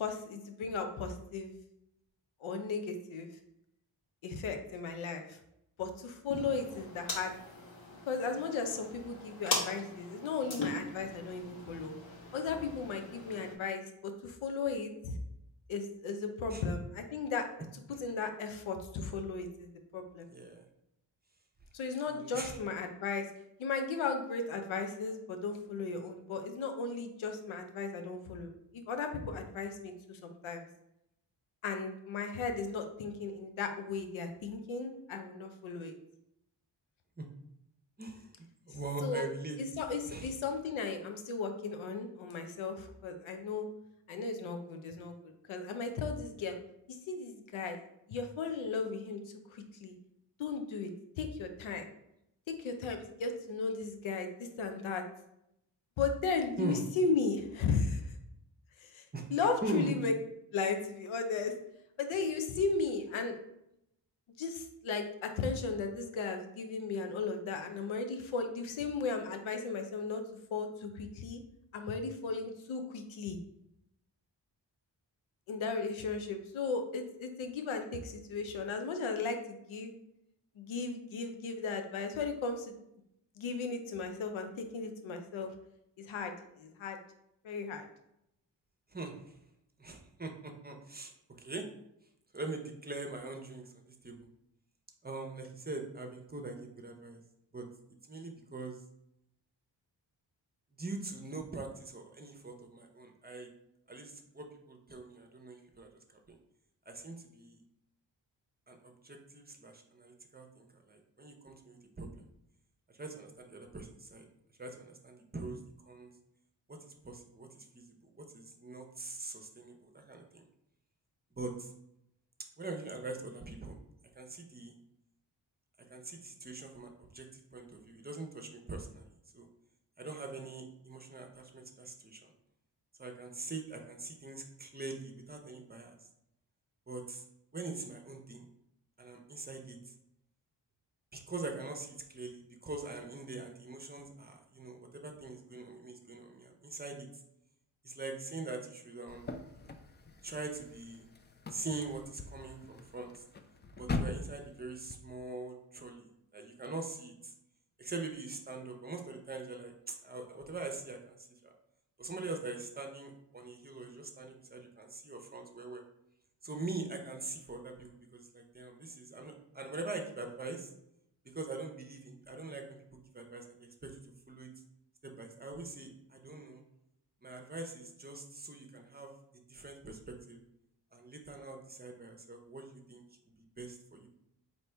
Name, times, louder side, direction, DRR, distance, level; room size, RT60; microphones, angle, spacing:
voice 1, 0.0-1.5 2.4-3.3 4.2-5.4 5.8-7.3 8.1-11.9 12.3-15.1 15.7-17.5 18.0-20.3 21.7-23.3 23.6-30.7 31.6-35.9 39.0-39.3 39.6-43.7 44.1-46.6 47.1-47.8 48.1-49.2 49.5-50.0 50.4-50.9 51.2-51.9 52.5-55.0 56.0-58.0 58.8-59.0 59.3-60.1 60.5-61.6 62.0-63.4 64.4-70.2 70.5-71.4 71.7-73.4 75.5-79.9 80.6-82.7 83.4-85.5 86.0-87.0 87.4-87.9, left 4 dB, 90° left, 6 dB, 0.6 m, -36 dB
sound 1, 6.3-13.6, left 3 dB, 70° left, 1.3 m, -40 dB
voice 2, 20.3-20.6 22.0-22.6 37.2-37.3 38.0-38.3 38.7-39.6 40.0-40.3 56.6-56.8 59.1-59.3 59.6-59.9 88.9-89.2 89.8-91.7 92.3-94.3 95.0-97.2 97.5-97.6 98.1-98.8 100.8-103.5 103.9-105.9 106.3-106.4 106.9-107.6 108.7-112.2 113.0-114.2 114.6-115.6 115.9-116.1 116.7-120.4 121.4-121.7 122.6-123.8 124.1-124.7 125.9-129.1 129.3-129.5 130.0-132.2 133.0-136.0 136.9-137.2 137.5-138.5 139.0-139.9 141.1-147.1 147.8-149.3 150.2-151.0 151.5-153.2 153.8-157.3 157.8-161.5 162.0-165.8 166.4-170.7 171.2-174.0 174.3-174.5 175.0-176.6 177.2-179.1 179.5-180.4 180.9-183.0 183.4-184.1, right 3 dB, 20° right, 4 dB, 0.7 m, -43 dB
Enter car with running engine, 149.1-155.0, left 3 dB, 25° left, 0.4 m, -42 dB
4.2 x 2.8 x 3.3 m, 0.80 s
cardioid pair, 45°, 46 cm